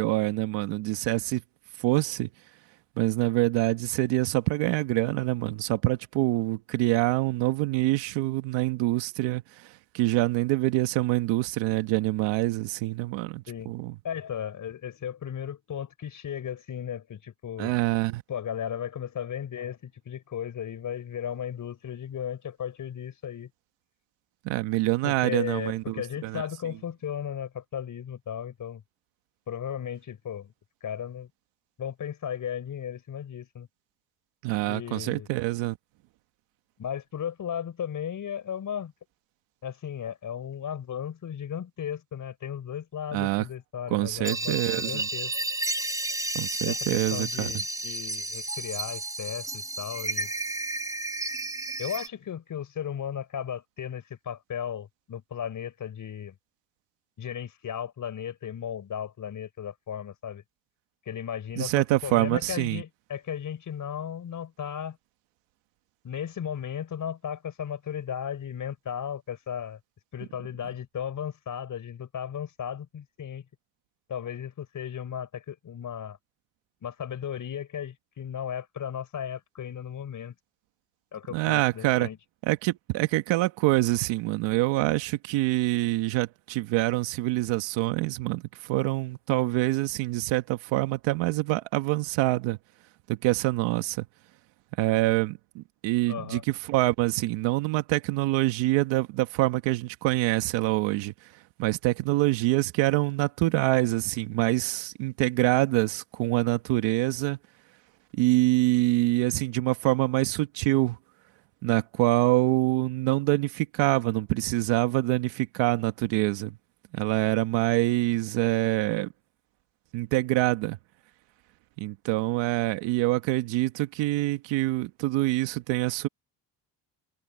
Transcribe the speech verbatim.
pior, né, mano? Dissesse fosse, mas na verdade seria só pra ganhar grana, né, mano? Só pra, tipo, criar um novo nicho na indústria que já nem deveria ser uma indústria, né, de animais, assim, né, mano? Sim. Tipo, É, então, e- esse é o primeiro ponto que chega, assim, né? Pro Tipo, é, pô, a galera vai começar a vender esse tipo de coisa aí, vai virar uma indústria gigante a partir disso aí. é milionária, né, uma Porque, porque a gente indústria, né, sabe como assim. funciona, né, o capitalismo e tal, então provavelmente, pô, os caras não vão pensar em ganhar dinheiro em cima disso, né? Ah, com E, certeza. mas por outro lado também é é uma, assim, é, é um avanço gigantesco, né? Tem os dois lados assim Ah, da história, com mas é um avanço certeza, gigantesco. com Essa questão certeza, cara. de, de recriar espécies e tal, e eu acho que, o- que o ser humano acaba tendo esse papel no planeta de gerenciar o planeta e moldar o planeta da forma, sabe? Que ele De imagina, só que o certa problema forma, é que a sim. gente, é que a gente não não tá nesse momento não tá com essa maturidade mental, com essa espiritualidade tão avançada, a gente não tá avançado o suficiente. Talvez isso seja uma tec- uma uma sabedoria que, a gen- que não é para nossa época ainda no momento. É o que eu penso, Ah, de cara, repente. é que é que aquela coisa assim, mano. Eu acho que já tiveram civilizações, mano, que foram talvez assim, de certa forma, até mais ava- avançada do que essa nossa. É, e de Aham, que forma, assim? Não numa tecnologia da, da forma que a gente conhece ela hoje, mas tecnologias que eram naturais, assim, mais integradas com a natureza e, assim, de uma forma mais sutil, na qual não danificava, não precisava danificar a natureza. Ela era mais, é, integrada. Então, é, e eu acredito que, que o- tudo isso tenha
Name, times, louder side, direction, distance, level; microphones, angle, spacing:
voice 1, 0.0-1.4 1.8-2.3 3.0-13.9 17.6-18.2 24.4-26.4 34.4-35.8 43.1-43.5 43.9-45.1 46.3-47.5 61.5-62.8 81.3-82.1 82.4-92.6 93.1-94.1 94.8-101.3 101.6-107.4 108.1-111.0 111.6-116.5 116.9-119.1 119.9-120.8 121.8-126.1, right 19 dB, 90° right, 1.5 m, -25 dB
voice 2, 14.0-17.7 18.3-23.5 25.0-28.8 29.5-30.5 30.8-31.3 31.8-33.7 34.6-35.3 36.8-38.9 39.6-45.3 46.6-50.3 51.8-56.3 57.2-60.4 61.0-65.0 66.0-69.8 70.1-73.4 74.1-76.2 76.8-80.3 81.1-82.2 96.1-96.4, left 9 dB, 45° left, 4.9 m, -35 dB
sound 1, 44.2-52.1, right 2 dB, 10° right, 0.7 m, -32 dB
cardioid pair, 110°, 43 cm